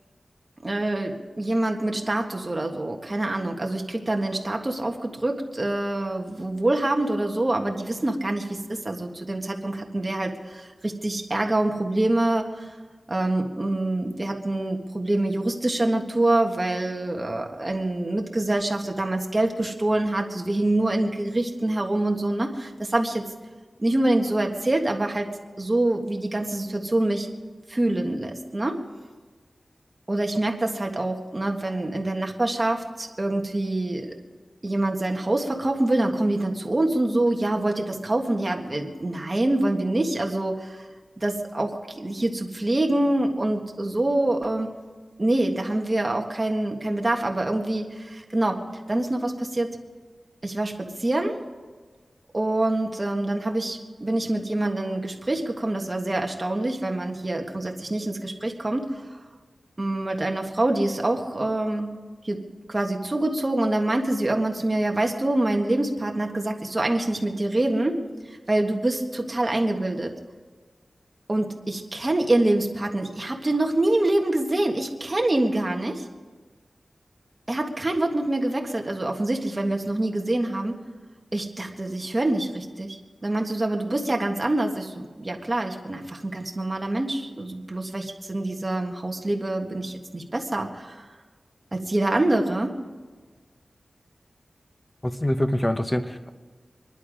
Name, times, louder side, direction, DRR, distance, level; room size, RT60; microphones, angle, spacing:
voice 1, 0.6-12.7 13.1-23.2 23.8-25.3 25.6-27.3 27.7-28.8 30.1-34.1 34.6-40.9 41.2-44.7 45.2-48.6 48.9-49.8 50.4-51.4 52.3-59.2 59.8-62.0 62.2-62.4 62.7-70.1 71.3-76.1 77.5-80.8 81.3-91.0 91.7-92.8, right 1 dB, 30° right, 2 dB, 1.6 m, -25 dB
voice 2, 95.0-96.3, left 1 dB, 20° left, 8 dB, 0.9 m, -25 dB
25.0 x 11.0 x 5.0 m, 1.4 s
wide cardioid pair, 100°, 0 cm